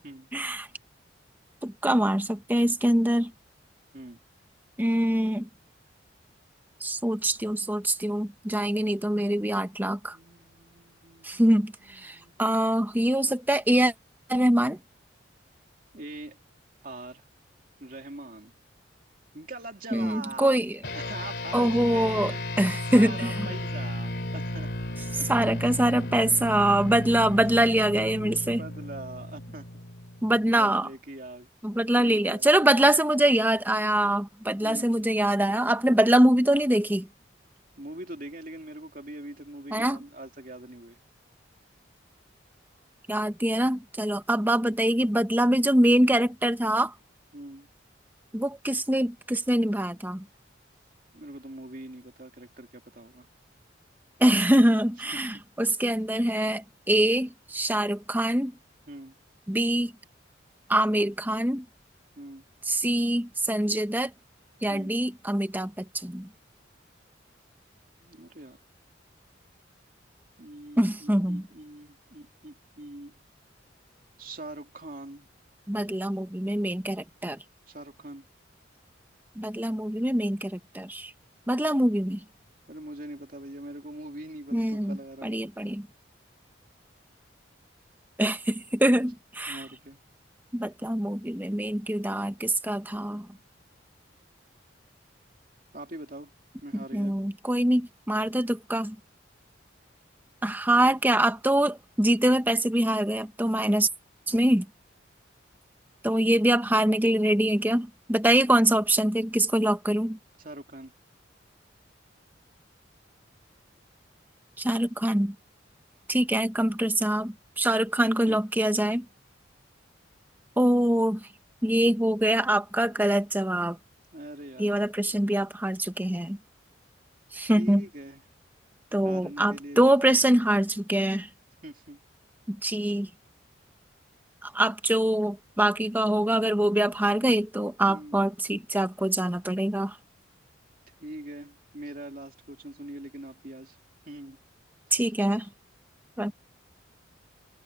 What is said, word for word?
हम्म। तुक्का मार सकते हैं इसके अंदर। हम्म। हम्म, सोचती हूँ सोचती हूँ, जाएंगे नहीं तो मेरे भी आठ लाख। आ, ये हो सकता है A R Rahman. A R Rahman. गलत हम्म, कोई। जवाब। आप हार ओहो। चुके हैं सारा पैसा। सारा का सारा पैसा बदला बदला लिया गया ये मेरे से। बदला। बदला। बदले की आग। बदला ले लिया, चलो बदला से मुझे याद आया। बदला से हम्म। मुझे याद आया, आपने बदला मूवी तो नहीं देखी? मूवी तो देखे लेकिन मेरे को कभी अभी तक मूवी है के ना, सीन आज तक याद नहीं हुए। याद आती है ना। चलो अब आप बताइए कि बदला में जो मेन कैरेक्टर था हम्म। वो किसने किसने निभाया था? मेरे को तो मूवी ही नहीं पता, करेक्टर क्या पता होगा। उसके अंदर है ए शाहरुख खान, हम्म। बी आमिर खान, हम्म। सी संजय दत्त, या हम्म। डी अमिताभ बच्चन। अरे यार। हम्म, हम्म, हम्म, हम्म, हम्म, हम्म, हम्म। शाहरुख खान। बदला मूवी में मेन कैरेक्टर। शाहरुख खान। बदला मूवी में मेन कैरेक्टर। बदला मूवी में। अरे मुझे नहीं पता भैया, मेरे को मूवी नहीं पता, तुक्का हम्म, लगा रहा हूँ। पढ़िए पढ़िए। और क्या। बदला मूवी में मेन किरदार किसका था? आप ही बताओ। मैं हार गया। हम्म, कोई नहीं, मार दो तुक्का। हार क्या, अब तो जीते हुए पैसे भी हार गए, अब तो माइनस में। तो ये भी आप हारने के लिए रेडी है क्या? बताइए कौन सा ऑप्शन, फिर किसको लॉक करूं? शाहरुख खान। शाहरुख खान। ठीक है कंप्यूटर साहब, शाहरुख खान को लॉक किया जाए। ओ, ये हो गया आपका गलत जवाब। अरे ये यार। वाला प्रश्न भी आप हार चुके हैं। ठीक है। तो हारने के आप लिए। दो प्रश्न हार चुके हैं। जी। आप जो बाकी का होगा, अगर वो भी आप हार गए तो आप हम्म। हॉट सीट से आपको जाना पड़ेगा। ठीक है। मेरा लास्ट क्वेश्चन सुनिए लेकिन आप ही आज। हम्म। ठीक है।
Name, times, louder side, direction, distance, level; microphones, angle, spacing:
voice 1, 0.3-0.7 1.6-3.3 4.8-5.5 6.8-10.2 11.2-13.9 14.3-14.8 19.9-20.8 21.5-23.5 25.3-28.6 30.2-30.9 31.6-37.1 39.7-40.0 43.1-46.9 48.3-50.2 54.2-58.5 59.5-59.9 60.7-61.6 62.7-64.1 64.6-66.3 70.8-71.4 75.7-77.4 79.4-81.1 81.5-82.2 84.5-85.9 88.2-89.6 90.5-93.3 96.9-99.0 100.4-103.9 104.3-104.7 106.0-110.2 114.6-115.3 116.1-119.0 120.6-121.3 121.6-123.8 124.6-126.4 127.3-127.8 128.9-131.3 132.5-133.1 134.4-140.0 144.9-145.5 146.2-146.3, right 1 dB, 10° right, 1.1 m, -24 dB
voice 2, 9.3-12.3 15.9-16.4 16.8-17.3 17.8-18.5 19.3-20.6 20.9-22.4 22.8-24.7 25.1-25.3 28.2-29.7 30.4-31.5 32.0-32.5 34.6-34.9 37.8-41.0 47.3-47.7 51.1-53.3 55.1-55.3 58.9-59.1 62.2-62.5 64.7-65.0 68.0-68.6 70.4-73.2 74.2-75.3 77.7-78.3 81.8-81.9 82.7-85.4 89.5-90.0 95.7-96.3 96.6-97.1 100.7-101.0 110.4-110.9 118.3-118.4 124.1-124.7 127.6-128.2 129.0-130.0 131.6-132.0 137.9-138.2 141.0-143.8 144.1-144.4 144.9-145.1, right 2 dB, 45° right, 2.8 m, -43 dB
sound 1, 20.8-30.5, left 1 dB, 60° left, 3.3 m, -34 dB
head